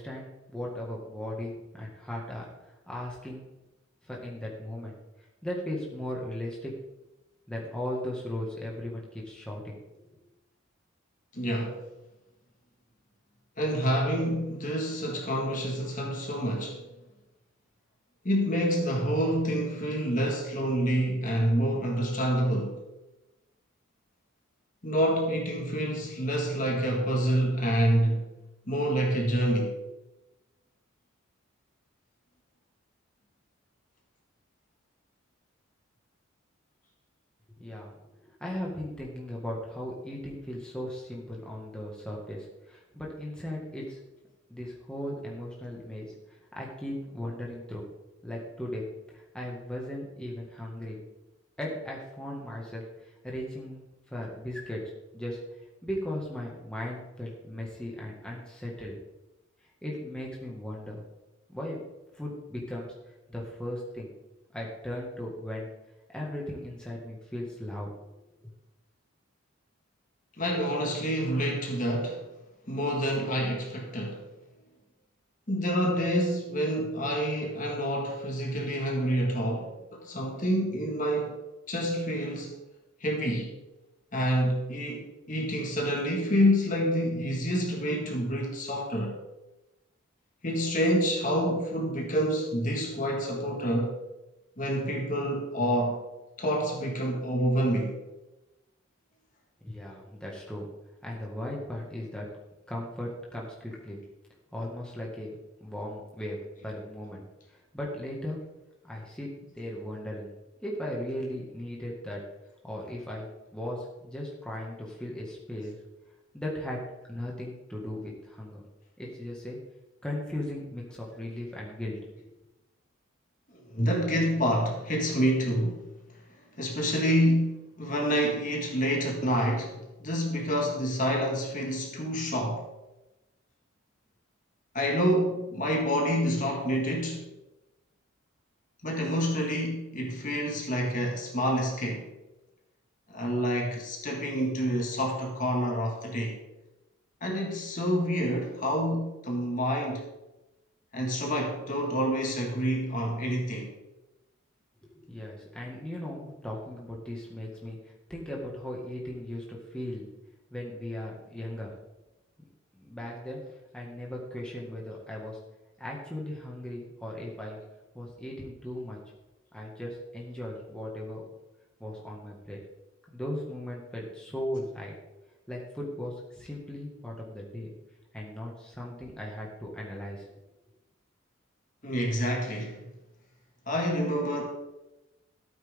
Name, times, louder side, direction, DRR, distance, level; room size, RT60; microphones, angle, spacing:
voice 1, 0.0-2.5 2.9-3.5 4.1-5.0 5.4-6.7 7.5-9.8 37.6-38.0 38.4-44.0 44.5-47.8 48.2-51.0 51.6-54.8 55.1-55.4 55.8-59.0 59.8-61.0 61.5-61.8 62.1-62.9 63.3-64.1 64.5-65.7 66.1-67.9 99.6-100.7 101.0-102.3 102.7-104.0 104.5-106.4 106.6-107.2 107.5-108.4 108.8-110.3 110.6-112.2 112.6-115.8 116.3-116.8 117.1-118.6 119.0-119.6 120.0-122.3 154.8-157.8 158.1-160.1 160.5-161.7 162.7-163.4 163.7-165.4 165.8-167.6 167.9-169.0 169.5-171.2 171.8-172.6 173.1-174.9 175.5-177.7 178.1-180.3, left 1 dB, 5° left, -3 dB, 1.9 m, -37 dB
voice 2, 11.3-11.8 13.6-16.8 18.2-22.8 24.8-28.3 28.7-29.8 70.4-72.2 72.7-74.2 75.5-79.7 80.0-81.4 81.7-82.5 83.0-83.6 84.1-89.2 90.4-93.9 94.6-96.0 96.4-98.0 123.7-125.8 126.6-132.7 134.7-137.3 138.8-142.1 143.1-146.4 147.2-150.1 150.9-153.7 181.8-182.8 183.7-184.5, equal, 40° left, 0 dB, 1.8 m, -28 dB
14.0 x 8.9 x 3.7 m, 1.0 s
head